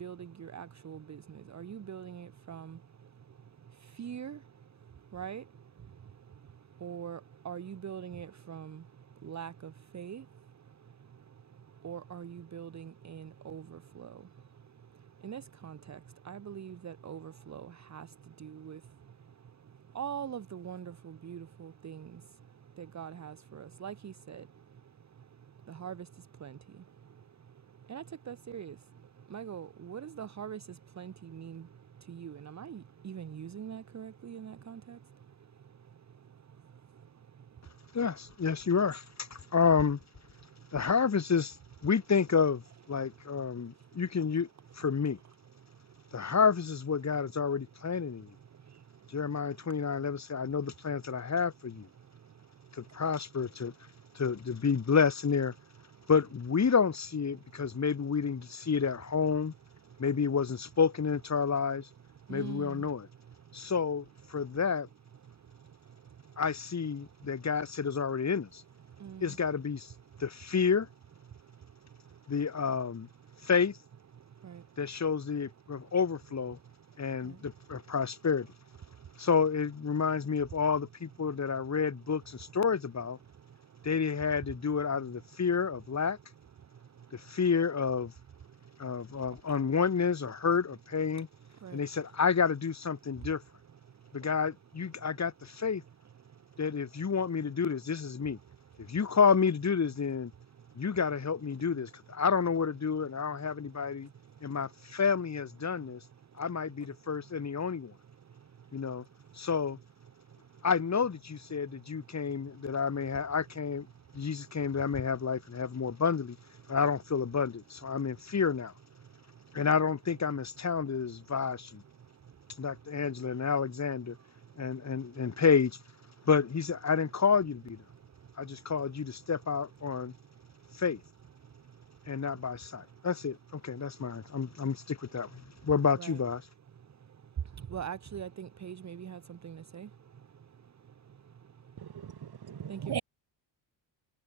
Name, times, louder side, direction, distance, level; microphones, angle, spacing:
voice 1, 0.0-1.2 1.5-2.8 4.0-4.4 5.1-5.4 6.8-7.2 7.4-8.8 9.2-10.2 11.8-14.1 15.2-16.0 16.3-18.1 18.4-18.8 19.9-22.1 22.8-24.4 25.7-26.0 26.4-26.5 27.9-28.7 29.3-30.6 31.0-31.6 32.1-35.0 62.3-62.8 69.0-69.3 74.4-74.6 91.6-91.8 136.0-136.2 137.7-139.9 142.7-142.8, right 8 dB, 35° right, 1.1 m, -42 dB
voice 2, 37.9-40.0 40.7-41.6 41.8-42.6 42.9-44.5 44.8-45.2 46.1-48.3 49.1-51.9 52.7-53.7 54.1-55.5 56.1-59.5 60.0-61.9 62.3-63.1 63.5-64.9 66.4-68.6 69.2-69.9 70.2-70.9 72.3-73.1 73.4-73.8 74.8-76.6 77.0-78.5 79.2-83.2 83.8-86.2 87.1-88.1 88.8-91.3 91.7-93.4 94.1-95.8 96.6-98.4 98.8-100.3 100.8-104.1 104.4-106.0 106.4-107.9 108.7-109.0 109.4-109.8 110.6-113.9 114.1-116.4 116.7-118.7 119.5-121.8 122.6-124.1 124.6-125.8 126.2-127.8 128.4-130.1 130.7-131.0 132.1-136.4, left 6 dB, 35° left, 4.7 m, -29 dB
voice 3, 141.8-143.0, right 8 dB, 55° right, 4.7 m, -38 dB
cardioid pair, 125°, 46 cm